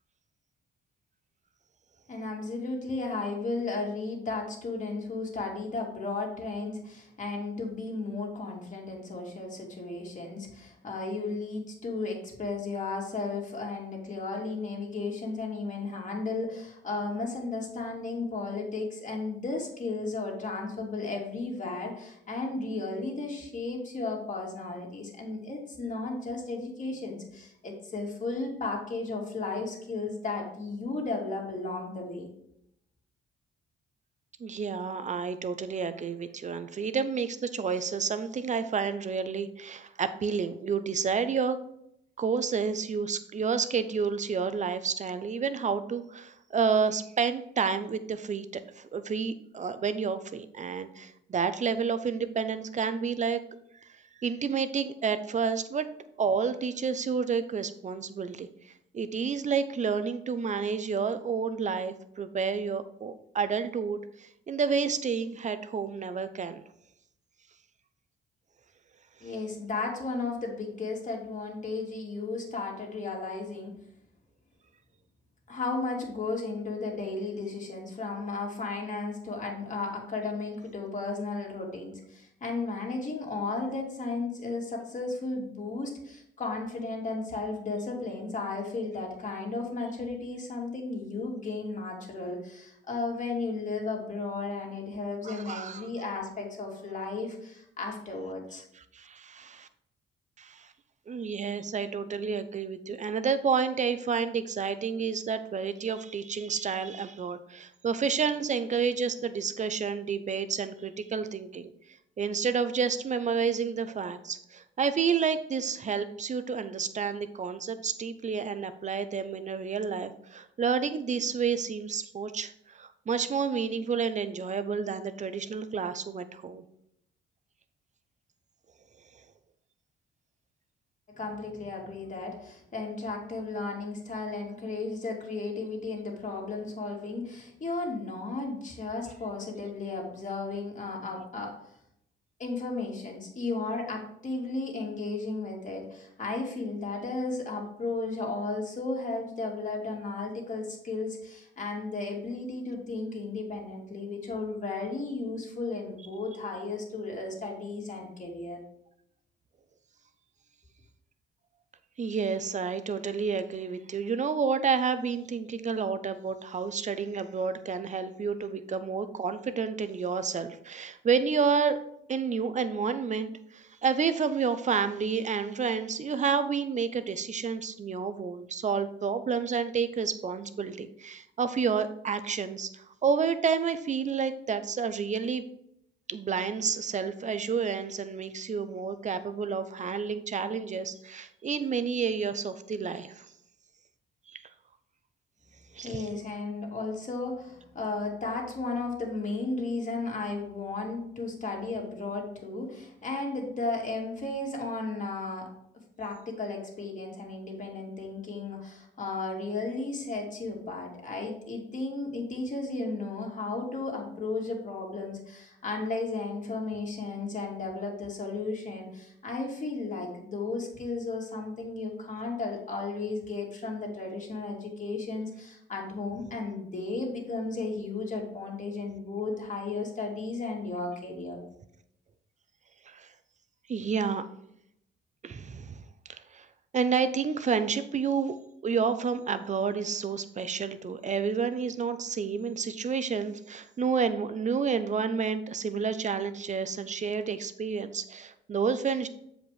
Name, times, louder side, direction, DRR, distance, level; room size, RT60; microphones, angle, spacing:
voice 1, 2.1-32.3 69.2-73.8 75.5-98.6 131.1-141.5 142.4-158.6 195.8-205.5 206.0-231.4, left 3 dB, 40° left, 0 dB, 2.5 m, -34 dB
voice 2, 34.4-41.6 42.2-53.4 54.2-55.9 56.2-58.5 58.9-66.6 95.2-95.9 98.9-99.7 100.4-100.7 101.1-111.7 112.2-126.6 162.0-171.8 172.1-185.4 186.1-193.3 194.3-194.4 195.7-196.1 232.9-233.1 233.7-234.2 235.2-235.8 236.1-236.5 236.7-238.3 238.6-249.1, right 6 dB, 35° right, 12 dB, 0.8 m, -30 dB
7.5 x 5.1 x 4.8 m, 0.75 s
cardioid pair, 90°, 20 cm